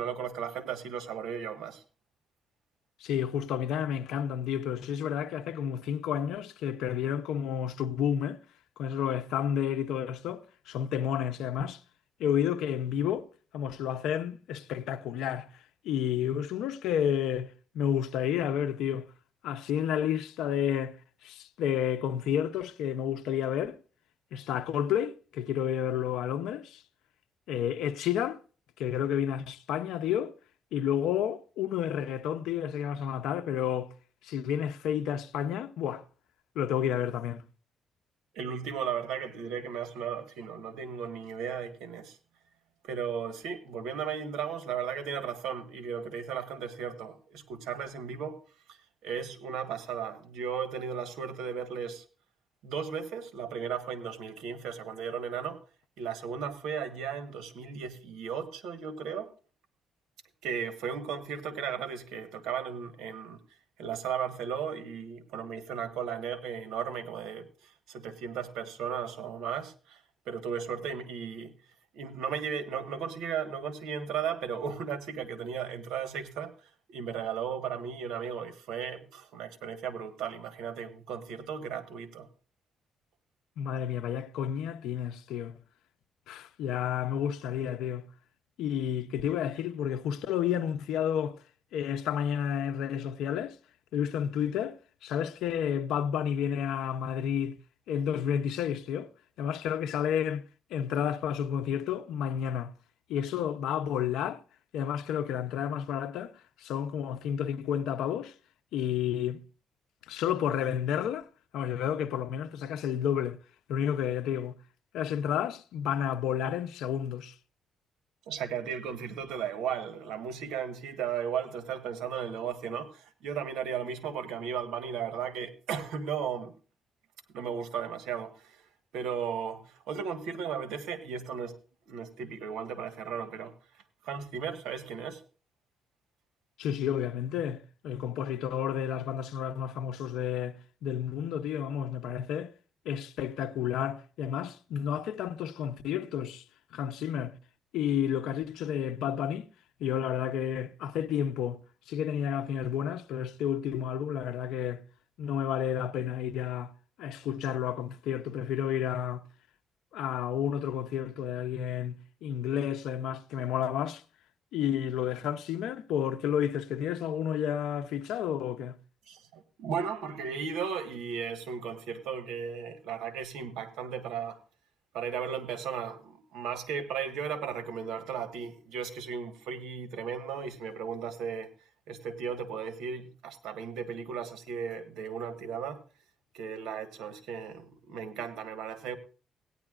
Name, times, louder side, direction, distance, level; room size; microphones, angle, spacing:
voice 1, 0.0-1.8 38.3-42.2 42.8-48.4 49.0-52.0 52.6-55.6 56.0-59.3 60.4-63.4 63.8-70.0 70.3-71.5 71.9-76.5 76.9-82.3 118.3-126.5 127.3-128.6 128.9-131.5 131.9-133.5 134.0-135.2 169.1-174.4 174.9-181.5 181.9-185.8 186.3-189.0, right 7 dB, 85° right, 1.3 m, -35 dB
voice 2, 3.0-8.4 8.8-11.8 12.2-13.3 13.5-19.1 19.4-23.8 24.3-26.8 27.5-28.4 28.8-30.3 30.7-33.9 34.2-36.0 36.6-37.4 83.6-85.5 86.3-88.1 88.6-91.4 91.7-93.6 93.9-97.6 97.9-99.1 99.4-102.7 103.1-104.4 104.7-108.3 108.7-109.4 110.1-111.3 111.5-113.4 113.7-114.6 114.9-117.3 136.6-142.5 142.8-146.4 146.7-147.4 147.7-149.5 149.8-151.6 151.9-154.8 155.2-156.7 157.0-159.3 159.9-164.0 164.5-168.8, left 9 dB, 85° left, 0.6 m, -31 dB
17.0 x 10.0 x 2.4 m
cardioid pair, 90°, 0 cm